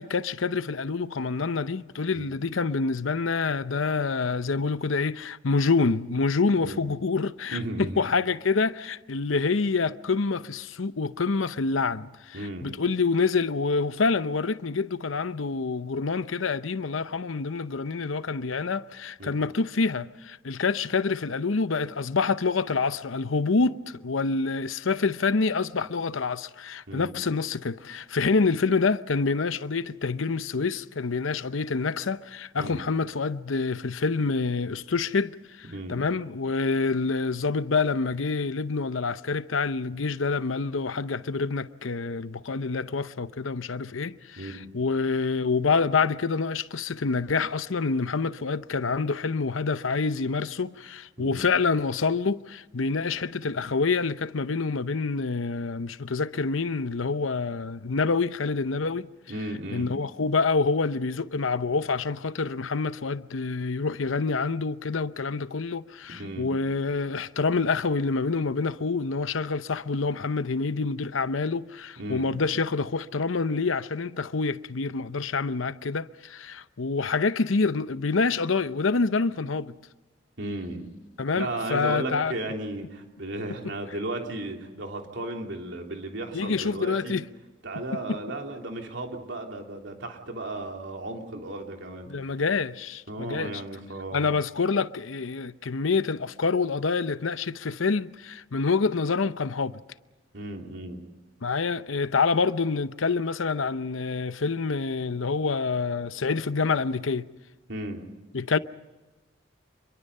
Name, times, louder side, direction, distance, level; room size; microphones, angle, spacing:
voice 1, 0.0-59.1 59.7-79.7 81.2-82.3 83.6-83.7 86.3-87.2 88.1-88.2 92.1-93.6 94.1-99.8 101.4-107.3 108.3-108.6, left 4 dB, 90° left, 0.8 m, -27 dB
voice 2, 6.6-6.9 7.5-8.0 12.3-12.7 19.2-19.4 26.9-27.2 32.6-32.8 35.6-36.0 44.4-44.6 51.2-51.4 59.3-59.9 66.1-66.5 72.0-72.2 80.4-80.8 81.3-87.2 87.6-92.1 93.1-94.3 100.3-101.0 107.7-108.0, right 1 dB, 70° right, 3.2 m, -35 dB
27.0 x 22.5 x 5.5 m
head